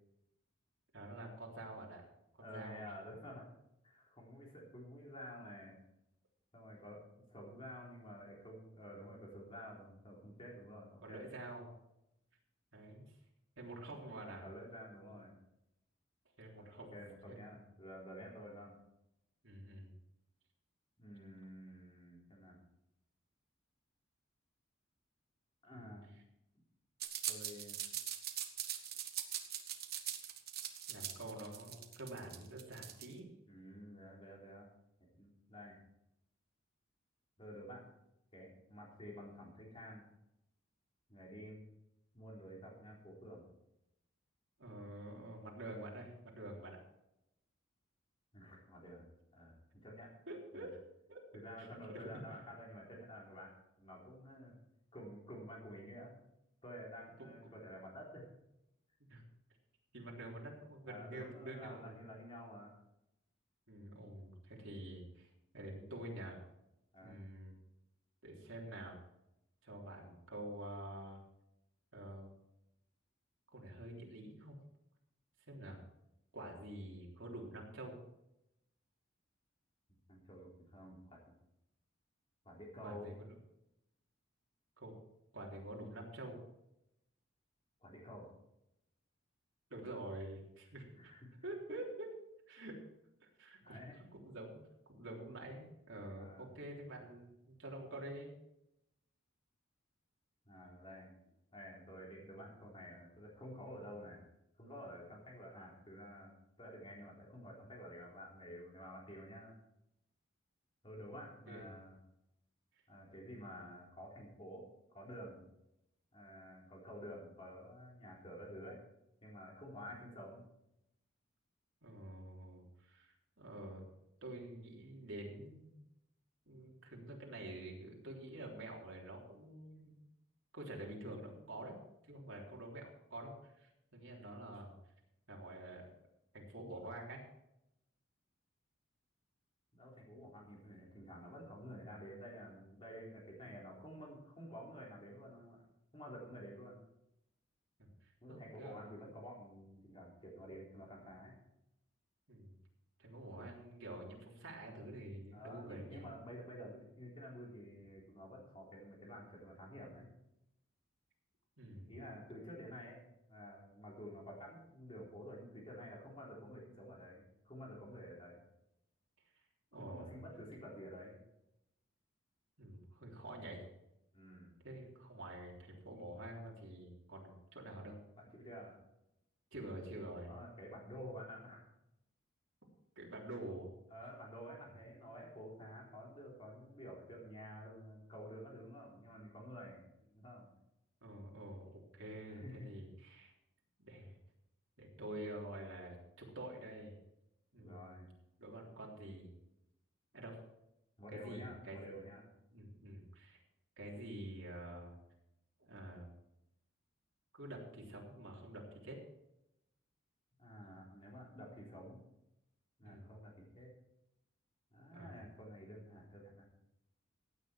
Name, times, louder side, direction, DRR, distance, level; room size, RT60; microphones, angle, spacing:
voice 1, 0.9-2.1 2.4-2.8 11.0-11.7 12.7-13.1 13.6-14.4 15.1-15.2 16.4-17.0 17.3-17.4 19.4-19.9 25.7-25.9 30.9-33.3 44.6-46.8 50.3-50.7 51.1-51.2 51.6-52.2 59.1-59.2 59.9-62.0 63.7-66.4 67.0-67.5 68.2-69.0 69.6-71.2 71.9-72.3 73.5-74.6 75.5-75.8 76.3-78.0 82.8-83.3 84.8-84.9 85.3-86.4 89.7-91.1 91.4-92.1 92.5-92.8 93.2-93.8 94.1-94.6 94.9-98.3 111.5-111.6 121.8-123.9 124.2-125.8 126.5-130.0 130.5-131.8 132.1-134.7 135.3-135.9 136.3-137.2 140.1-140.2 143.4-143.6 147.8-148.9 152.3-152.5 153.0-156.1 161.6-161.9 169.7-170.2 172.6-173.6 174.6-178.0 179.5-180.3 183.0-183.7 191.0-193.3 193.8-194.2 194.8-196.9 197.5-198.1 198.4-199.4 200.1-200.4 201.1-202.0 202.5-203.4 203.8-205.0 205.6-206.1 207.3-209.0 212.8-213.1 214.9-215.2, right 1 dB, 70° right, -2 dB, 3.6 m, -48 dB
voice 2, 2.4-3.5 3.8-5.8 6.5-11.3 14.2-15.3 16.6-18.8 21.0-22.6 25.6-26.1 27.3-27.8 33.5-34.7 35.2-35.8 37.4-37.9 38.3-40.0 41.1-41.6 42.1-43.5 48.3-49.0 49.3-49.5 49.8-50.1 50.5-50.7 51.3-54.6 54.9-56.2 56.6-58.3 60.9-62.8 66.9-67.2 79.9-81.2 82.4-83.1 87.8-88.3 90.9-91.3 93.6-94.0 96.1-96.5 100.4-101.1 101.5-104.2 104.6-106.3 106.6-109.6 110.8-112.0 112.9-115.4 116.1-118.8 119.2-120.4 139.7-145.6 145.9-146.8 148.2-151.3 155.3-160.1 161.9-168.4 169.7-171.2 174.1-174.5 178.2-178.8 180.3-181.6 183.9-189.8 190.1-190.5 192.2-192.7 197.6-198.1 201.0-202.3 210.4-212.0 212.8-213.7 214.7-216.4, equal, 25° left, -2 dB, 3.8 m, -51 dB
sound 1, 27.0-33.1, right 11 dB, 50° right, 1.3 m, -42 dB
15.5 x 9.3 x 4.5 m, 0.84 s
head